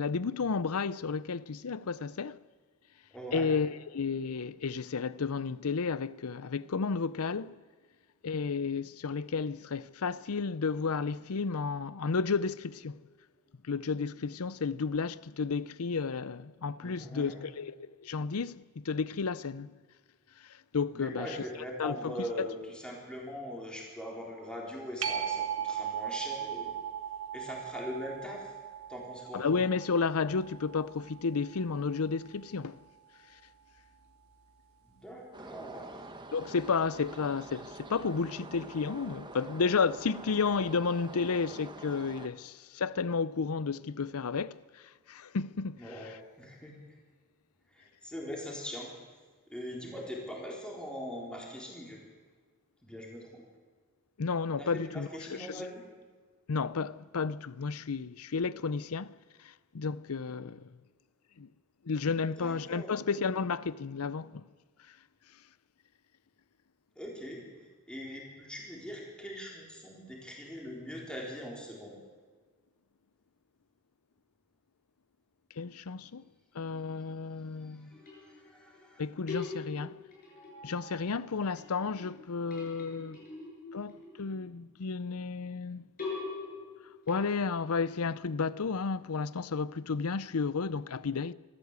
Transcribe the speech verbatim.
a des boutons en braille sur lesquels tu sais à quoi ça sert. Et, Ouais. et, et j'essaierai de te vendre une télé avec, euh, avec commande vocale et sur lesquels il serait facile de voir les films en, en audio description. Donc, l'audio description, c'est le doublage qui te décrit, euh, en plus de ce que les gens disent, il te décrit la scène. Donc, euh, Mais bah, moi, je j'essaierai de faire le pour focus là-dessus. euh, tout simplement, euh, je peux avoir une radio et ça, ça coûtera moins cher et, et ça me fera le même taf. T'en penses Ah bah quoi? ouais, mais sur la radio, tu peux pas profiter des films en audio description. D'accord. Donc c'est pas, c'est pas, c'est c'est pas pour bullshiter le client. Enfin, déjà, si le client il demande une télé, c'est qu'il est certainement au courant de ce qu'il peut faire avec. Ouais. C'est vrai, ça se tient. Et dis-moi, t'es pas mal fort en marketing. Ou bien je me trompe. Non, non, T'as pas fait du du tout. Non, je, marketing je dans la sais- vie? non, pas, pas du tout. Moi, je suis, je suis électronicien, donc euh, je n'aime pas, je n'aime pas D'accord. spécialement le marketing, la vente, non. Ok. Et peux-tu me dire quelle chanson décrirait le mieux ta vie en ce moment? Quelle chanson? Euh, Écoute, j'en sais rien. J'en sais rien pour l'instant. Je peux pas te donner. Bon, allez, on va essayer un truc bateau, hein. Pour l'instant, ça va plutôt bien. Je suis heureux, donc Happy Day.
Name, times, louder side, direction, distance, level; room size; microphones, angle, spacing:
voice 1, 0.0-2.4 3.3-7.6 8.2-13.0 13.7-19.8 20.7-21.4 21.8-22.5 29.3-32.8 36.3-44.6 45.1-45.8 54.2-55.6 56.5-59.1 59.7-60.7 61.4-61.5 61.9-64.4 75.6-76.2 76.5-77.9 79.0-80.0 80.6-83.2 83.7-85.8 87.1-91.3, left 5 dB, 75° left, 0.6 m, -32 dB
voice 2, 3.1-3.5 16.8-17.4 20.9-26.8 27.3-28.5 28.9-29.5 34.9-36.0 45.8-46.8 47.7-48.9 49.5-52.0 52.8-53.4 54.6-55.9 62.1-63.0 67.0-67.4 67.9-72.0 77.7-79.0, equal, 5° left, 4.0 m, -42 dB
sound 1, 25.0-32.2 37.7-37.8, right 9 dB, 70° right, 1.7 m, -38 dB
sound 2, 35.3-42.3, right 2 dB, 20° right, 1.2 m, -46 dB
sound 3, 77.9-78.8 79.3-81.3 81.6-84.6 86.0-87.7, left 3 dB, 40° left, 7.6 m, -43 dB
24.5 x 14.5 x 8.2 m
head